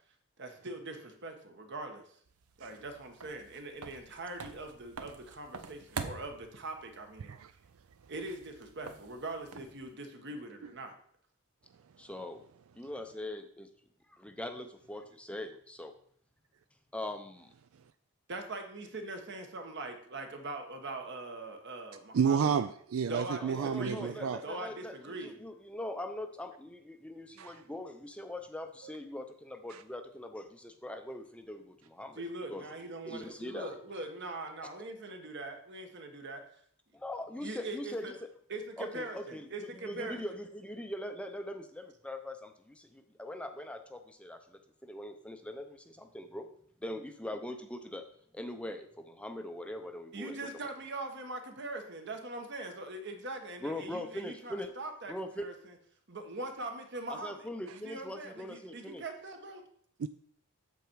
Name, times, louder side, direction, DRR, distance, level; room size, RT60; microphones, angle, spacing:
voice 1, 0.4-2.2 2.6-7.3 8.1-11.0 18.3-22.6 23.1-25.3 32.2-36.4 37.4-38.1 38.5-40.2 50.1-55.7 56.1-59.6, right 2 dB, 55° right, 5 dB, 1.3 m, -42 dB
Footsteps - hard heel (Female), 2.3-9.9, right 5 dB, 85° right, 0.8 m, -47 dB
voice 2, 12.0-12.4 12.7-13.7 14.1-15.9 16.9-17.5 23.4-32.2 32.5-32.7 33.0-33.7 36.9-38.3 38.8-46.5 46.8-48.0 48.3-50.4 53.6-54.7 55.1-55.5 57.1-59.0, left 1 dB, 5° left, 7 dB, 0.6 m, -42 dB
voice 3, 22.1-24.4 27.4-27.6 29.7-29.8 60.0-60.1, right 7 dB, 70° right, 12 dB, 0.4 m, -30 dB
8.3 x 7.1 x 4.6 m, 0.62 s
head